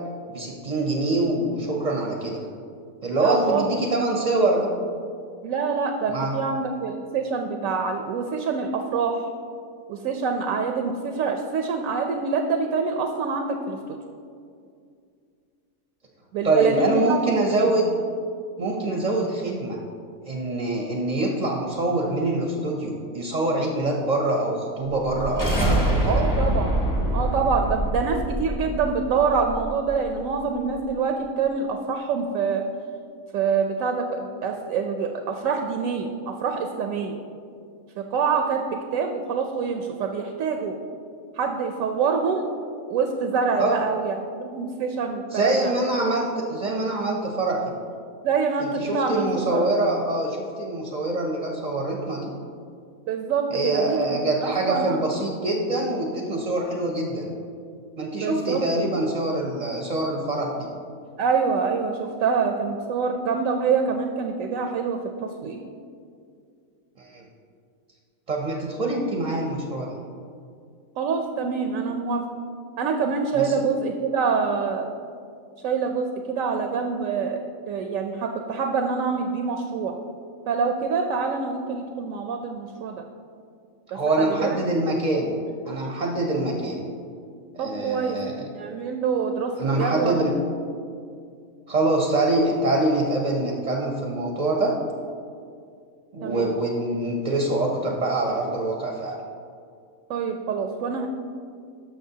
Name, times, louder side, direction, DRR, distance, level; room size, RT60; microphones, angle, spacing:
voice 1, 0.3-2.4 3.0-4.7 6.1-6.4 16.4-17.9 18.6-19.8 20.2-26.0 43.6-43.7 45.3-47.7 48.6-52.3 53.5-57.3 58.0-60.7 67.0-67.2 68.3-70.0 73.3-73.5 83.9-85.3 85.7-86.8 87.5-88.4 89.6-90.3 91.7-94.7 96.1-99.2, right 2 dB, 40° right, 0 dB, 0.6 m, -24 dB
voice 2, 3.2-3.7 5.4-9.3 9.9-13.8 16.3-17.2 17.5-17.6 26.0-26.7 27.1-32.6 33.3-37.2 38.0-38.7 38.9-40.8 41.3-42.5 42.9-45.7 48.2-49.7 53.1-55.1 58.2-58.6 59.0-59.1 61.2-65.6 71.0-72.2 72.8-74.9 75.6-79.9 80.5-83.0 84.2-84.6 87.6-88.2 88.5-90.1 96.2-96.5 100.1-101.1, right 5 dB, 75° right, 4 dB, 1.0 m, -26 dB
sound 1, 25.0-30.1, right 1 dB, 15° left, 0.9 m, -25 dB
13.0 x 6.2 x 2.8 m, 2.3 s
omnidirectional pair, 1.5 m